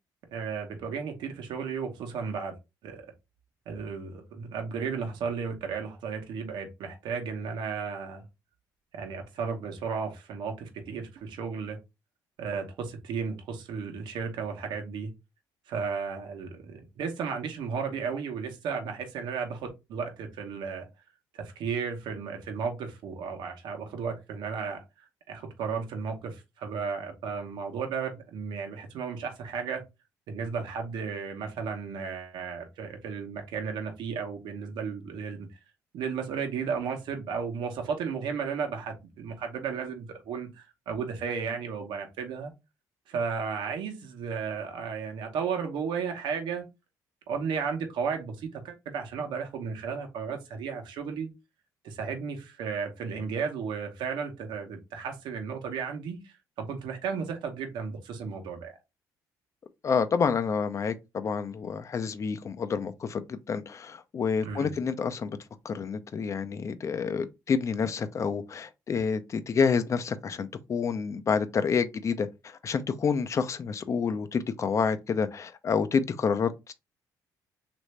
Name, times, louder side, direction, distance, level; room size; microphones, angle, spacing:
voice 1, 0.3-2.6 2.8-3.1 3.7-8.2 8.9-11.8 12.4-15.1 15.7-20.9 21.3-24.8 25.3-29.8 30.3-35.5 35.9-42.5 43.1-46.6 47.3-51.3 51.8-58.8 64.4-64.7, right 6 dB, 75° right, 0.9 m, -34 dB
voice 2, 59.8-65.4 65.6-76.7, left 6 dB, 40° left, 0.5 m, -28 dB
3.2 x 2.5 x 3.1 m
cardioid pair, 90°, 8 cm